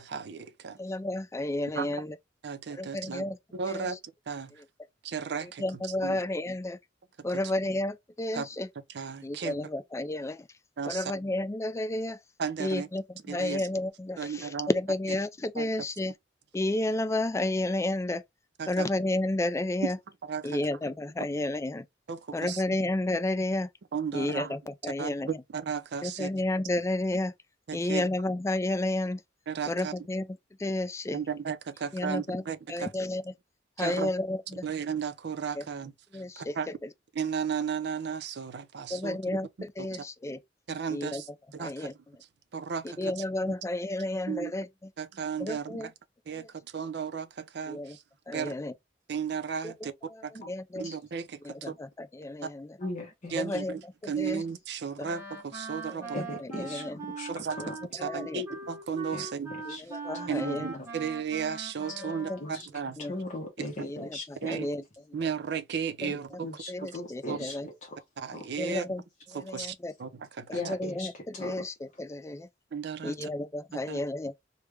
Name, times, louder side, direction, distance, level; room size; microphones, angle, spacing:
voice 1, 0.0-0.8 1.7-2.0 2.4-4.0 4.3-4.6 5.0-6.2 7.3-7.4 8.3-8.5 8.9-9.7 10.8-11.1 12.4-12.9 13.3-13.7 14.2-14.7 15.6-15.7 18.6-18.9 19.8-19.9 20.2-20.6 22.1-22.6 23.9-24.6 24.8-26.4 27.7-28.1 29.5-29.9 31.1-32.9 33.8-34.1 34.6-36.7 37.1-39.5 39.8-40.0 40.7-42.0 42.5-43.6 44.3-44.5 45.0-45.9 46.3-48.0 48.3-48.5 49.1-49.9 50.2-50.3 50.8-51.7 52.4-52.5 53.3-56.2 57.3-59.5 60.3-63.0 64.4-64.7 65.1-66.9 67.3-67.4 68.2-68.9 69.3-70.8 72.7-73.3 73.7-74.0, right 6 dB, 65° right, 0.5 m, -35 dB
voice 2, 0.8-2.1 2.7-3.4 3.7-3.9 5.6-6.8 7.2-8.7 9.2-10.4 10.8-12.2 12.6-16.1 16.5-18.2 18.7-20.0 20.4-21.8 22.3-23.7 24.1-25.3 26.0-27.3 27.7-29.2 29.7-30.3 30.6-31.2 31.9-32.4 32.7-33.2 33.8-34.6 35.6-35.7 36.1-36.5 38.9-39.5 39.8-40.4 40.9-41.2 41.6-41.9 43.0-44.7 45.4-45.9 46.3-46.5 47.7-48.0 48.3-48.7 49.6-49.7 50.5-50.9 51.4-52.7 53.4-53.7 54.0-54.4 55.9-57.0 58.0-58.4 59.9-60.7 62.0-62.4 63.0-63.1 63.8-64.8 66.7-67.7 68.6-69.0 69.5-69.9 70.5-72.5 73.0-74.4, left 1 dB, 15° left, 0.3 m, -31 dB
voice 3, 52.8-53.4 56.1-57.7 59.1-59.3 59.7-59.8 60.1-60.3 60.7-60.8 62.4-62.7 63.1-64.7 66.1-68.0 68.3-68.5 69.6-69.7 70.5-71.7, left 1 dB, 40° left, 0.8 m, -39 dB
Wind instrument woodwind instrument, 55.0-62.6, right 3 dB, 15° right, 0.9 m, -41 dB
3.2 x 2.1 x 3.3 m
head